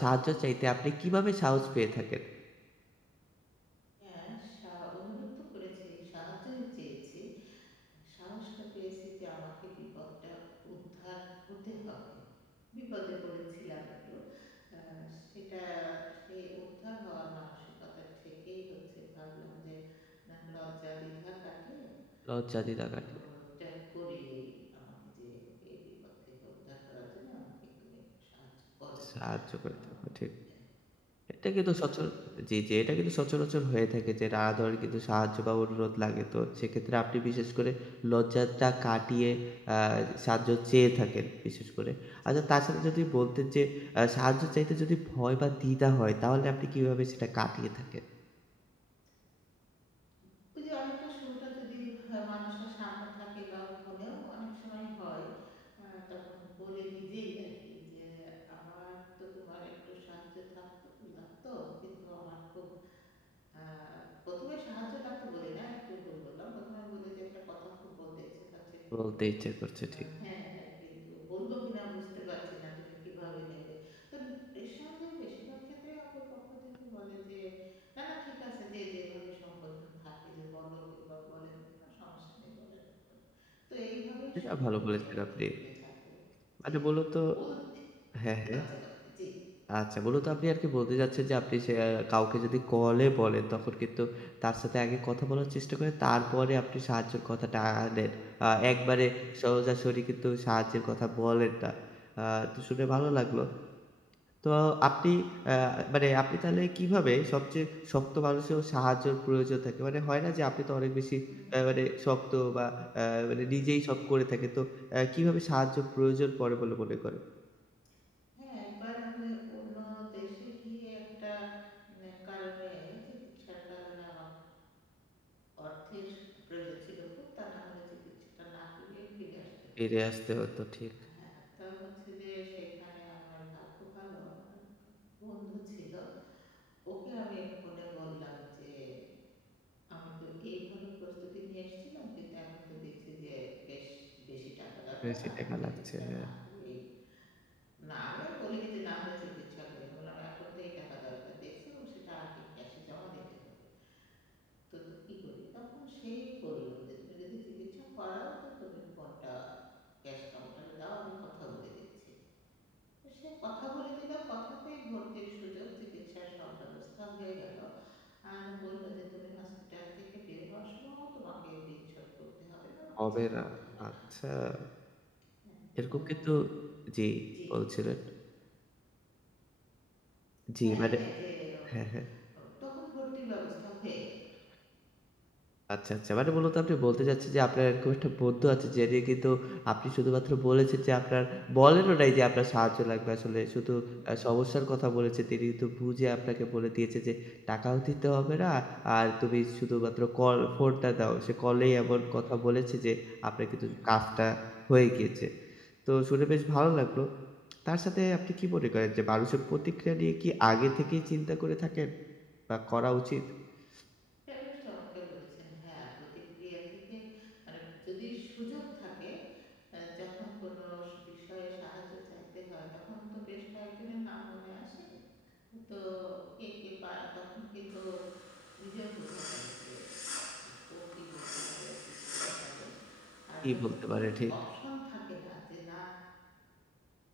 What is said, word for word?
সাহায্য চাইতে আপনি কিভাবে সাহস পেয়ে থাকেন? হ্যাঁ, সা অনুরোধ তো করেছি, সাহায্যই চেয়েছি। সাহসটা পেয়েছি যে আমাকে বিপদটা উদ্ধার হতে হবে। বিপদে পড়েছিলাম একটু। আ সেটা সেই উদ্ধার হওয়ার মানসিকতা থেকেই হচ্ছে ভাবলাম যে না লজ্জা দ্বিধা কাটিয়ে লজ্জা দ্বিধা একটু কাটিয়ে। এটা করি এই আমাকে যে এই বিপদ থেকে উদ্ধার করার জন্য আমাকে তুমি একটু সাহায্য করো। সাহায্য করতে হবে, ঠিক। হ্যাঁ, এটা কিন্তু সচর জি, জি, এটা কিন্তু সচরাচর হয়ে থাকে যে নানা ধরনের কিন্তু সাহায্য বা অনুরোধ লাগে। তো সেক্ষেত্রে আপনি বিশেষ করে লজ্জাটা কাটিয়ে আ সাহায্য চেয়ে থাকেন বিশেষ করে। আচ্ছা, তার সাথে যদি বলতেন যে আ সাহায্য চাইতে যদি ভয় বা দ্বিধা হয় তাহলে আপনি কিভাবে সেটা কাটিয়ে থাকেন? ওই যে অনেকটা শুরুটা যদি আ মানুষের সামনে থাকে বা ফোনেও অনেক সময় হয়, আ তখন বলি নিজেই আরকি যে, "আমার তো তোমার একটু সাহায্য থাকতো লাগতো। কিন্তু আমার খুব" আ প্রথম এ সাহায্য লাগতো বলি না, একটু ভুল বললাম। প্রথম এ বলি যে, "একটা কথা খুব বলতে ইচ্ছে করছে কিন্তু" বলতে ইচ্ছে করছে, আ ঠিক। হ্যাঁ, কিন্তু বলব কিনা বুঝতে পারছি না। তুমি কিভাবে নেবে? তো নিঃসন্দেহে বেশিরভাগ ক্ষেত্রে অপর পক্ষ থেকে বলে যে, "না, না ঠিক আছে যে যেভাবে সম্বোধন থাকে যে বলো কিংবা বলেন, কোনো সমস্যা নেই বলেন, বলেন।" তো এইভাবেই এটা ভালো সম্পর্কে বলেছেন আপনি। চলতে থাকে। জি, মানে মূলত বলতে হ্যাঁ, হ্যাঁ। লজ্জা পাবে। জি, আচ্ছা, মূলত আপনি আরকি বলতে চাচ্ছেন যে আপনি সে আ কাউকে যদি কলে বলেন তখন কিন্তু তার সাথে আগে কথা বলার চেষ্টা করেন, তারপরে আপনি সাহায্যের কথাটা আনেন। আ একবারে সোজাসুরি কিন্তু সাহায্যের কথা বলেন না। আ তো শুনে ভালো লাগলো। তো আপনি আ মানে আপনি তাহলে কিভাবে সবচেয়ে শক্ত মানুষেরও সাহায্যের প্রয়োজন থাকে? মানে হয় না যে আপনি তো অনেক বেশি হুম। আ মানে শক্ত বা আ মানে নিজেই সব করে থাকেন। তো আ কিভাবে সাহায্য প্রয়োজন পড়ে বলে মনে করেন? হ্যাঁ, একবার আমি অন্য দেশে গিয়ে একটা মানে কারণে চিকিৎসার কারণে আমার অর্থের প্রয়োজন ছিল খুব। তা না হলে চিকিৎসাটা না করিয়েই ফিরে আসতে হতো। ফিরে আসতে হতো, ঠিক। হ্যাঁ, তো হচ্ছে যে সেখানে আমার ভাগ্য ভালো। আমার এক বন্ধু ছিল। ওকে আমি ফোনে বললাম যে, "আমি তো এইভাবে প্রস্তুতি নিয়ে এসেছিলাম। কিন্তু এখন তো দেখছি যে বেশ বেশি টাকা দরকার। বেশি না টাকা হলে লাগছে, এটা না হ্যাঁ। করেই" না আমি আর বলিনি যে না হলে চিকিৎসা করি না। বললাম, "এখন তো এই টাকা দরকার দেখছি এবং সেটা আগে ক্যাশে জমা দিতে হবে। তো, তো কি করি?" তখন সেই বলল যে, "তুমি যদি চিকিৎসা করাও তো তুমি ফোনটা ক্যাশ কাউন্টারে দাও আমি কথা বলে দিচ্ছি।" তো সে কথা বলে দিল। কথাতেই ভর্তির সুযোগ, চিকিৎসার সব ব্যবস্থা হয়ে গেল। আর বলল যে, "তুমি হসপিটাল থেকে বের হওয়ার সময়ও তোমাকে বিল শোধ করতে হবে না বা কিছু হবে না। করতে হবে না।" আচ্ছা। হ্যাঁ, তো এরকম কিন্তু জি, জি। বলছিলেন। জি, হ্যাঁ, মানে হ্যাঁ, যে হ্যাঁ, হ্যাঁ। ও তখন ভর্তির ব্যবস্থা হয়ে গেল। আচ্ছা, আচ্ছা। মানে মূলত আপনি বলতে চাচ্ছেন যে আপনার এরকম একটা বন্ধু আছে যে নিয়ে কিন্তু আপনি শুধুমাত্র বলেছেন যে আপনার বলেনও নাই যে আপনার সাহায্য লাগবে আসলে। শুধু আ সমস্যার কথা বলেছে। তিনি কিন্তু বুঝে আপনাকে বলে দিয়েছে যে টাকাও দিতে হবে না। আর তুমি শুধুমাত্র কল ফোনটা দাও। সে কলেই এমন কথা বলেছে যে আপনার কিন্তু হুম, কাজটা হয়ে গিয়েছে। তো শুনে বেশ ভালো লাগলো। তার সাথে আপনি কি মনে করেন যে মানুষের প্রতিক্রিয়া নিয়ে কি আগে থেকেই চিন্তা করে থাকেন বা করা উচিত? এটা বেশ চমৎকার বলেছেন। হ্যাঁ, প্রতিক্রিয়া থেকে মানে যদি সুযোগ থাকে আ যখন কোনো স বিষয়ে সাহায্য চাইতে হয় তখন তো বেশ কয়েকজনের নাম মনে আসে। তো কে, কে পা তখন কিন্তু নিজেও বোঝা যায় যে ও কি বলতে পারে, ও কি করতে পারে। আর কি যখন বলতে পারে, কোনো ঠিক। অপশন থাকে না যে না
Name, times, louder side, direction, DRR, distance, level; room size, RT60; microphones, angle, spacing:
voice 1, 0.0-2.2 22.3-23.0 29.2-29.4 29.6-29.7 30.2-30.3 31.4-32.1 32.5-37.7 38.0-39.4 39.7-47.7 68.9-69.9 84.4-85.5 86.6-87.3 88.1-88.6 89.7-98.1 98.4-99.1 99.4-101.7 102.2-103.5 104.4-111.2 111.5-114.7 114.9-117.2 129.8-130.9 145.0-145.1 145.5-146.3 173.0-173.4 173.8-173.9 174.2-174.5 175.8-176.5 176.9-177.2 177.5-177.9 180.5-180.9 181.7-182.0 185.7-197.2 197.5-203.0 203.2-204.4 204.7-205.3 205.9-207.1 207.7-211.9 212.5-213.2 233.4-234.3, equal, 5° left, 6 dB, 0.5 m, -30 dB
voice 2, 4.0-12.3 12.7-21.9 22.5-26.0 26.3-28.5 28.8-30.1 30.5-30.6 31.5-32.0 42.3-42.4 42.8-43.2 47.0-47.2 50.5-63.1 63.5-69.6 69.9-86.2 86.6-86.9 87.2-87.8 88.4-89.3 99.1-99.5 102.7-103.1 111.3-111.7 113.4-114.0 115.3-115.4 118.4-124.4 125.6-130.0 130.9-136.6 136.9-139.1 139.9-147.3 147.8-153.5 153.8-154.1 154.7-159.5 160.0-162.2 163.0-174.6 175.4-176.6 177.3-177.6 180.6-184.3 193.9-194.3 202.2-202.4 203.6-204.0 206.8-206.9 214.3-225.1 225.5-228.1 228.6-230.0 230.4-235.9, equal, 35° left, -7 dB, 2.9 m, -46 dB
sound 1, 227.7-234.2, left 3 dB, 85° left, 2.0 m, -46 dB
10.0 x 5.4 x 6.3 m, 1.4 s
head